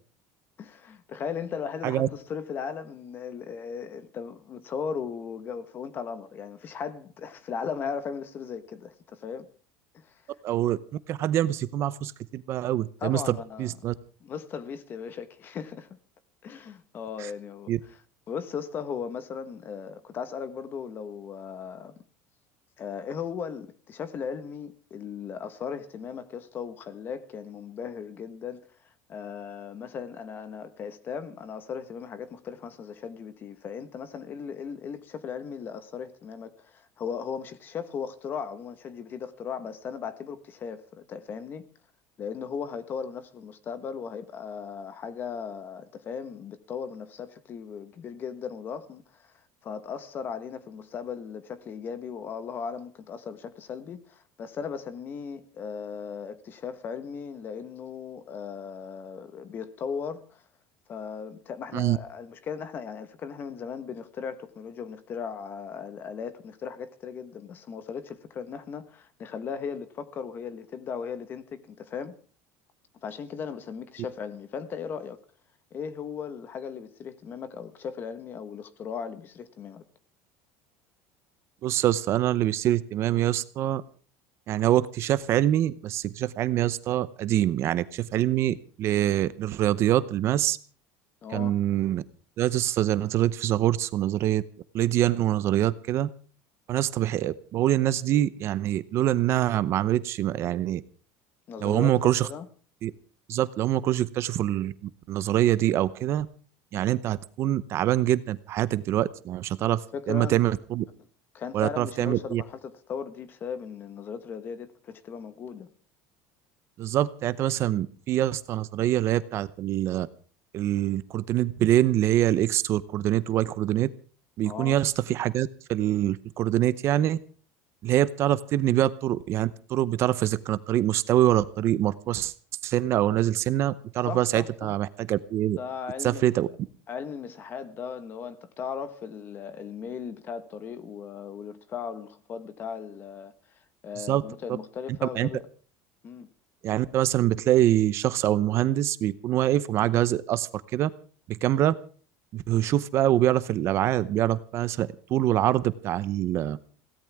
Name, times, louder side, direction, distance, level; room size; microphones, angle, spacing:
voice 1, 0.6-9.5 9.9-10.2 13.0-13.7 14.2-16.0 16.4-18.0 18.3-22.0 22.8-28.6 29.1-41.7 42.2-49.3 49.6-60.4 60.9-72.1 73.0-75.2 75.7-79.8 91.2-91.6 101.5-102.5 109.9-110.4 111.3-115.7 124.4-124.8 134.0-134.7 135.6-136.2 136.9-143.3 143.8-145.4 146.0-146.3, left 6 dB, 30° left, 1.4 m, -37 dB
voice 2, 10.4-10.8 11.1-13.9 17.2-17.3 17.7-17.8 61.7-62.0 81.6-83.8 84.5-90.6 91.3-92.0 92.4-94.4 94.7-96.1 96.7-100.8 101.6-102.3 102.8-102.9 103.3-106.3 106.7-110.8 111.5-112.4 116.8-120.1 120.5-123.9 124.4-127.2 127.8-132.3 132.6-135.6 136.0-136.5 144.0-144.2 144.5-144.6 144.9-145.3 146.6-150.9 151.3-151.7 152.3-156.6, right 13 dB, 40° right, 0.7 m, -25 dB
22.5 x 17.0 x 3.5 m
cardioid pair, 165°, 7 cm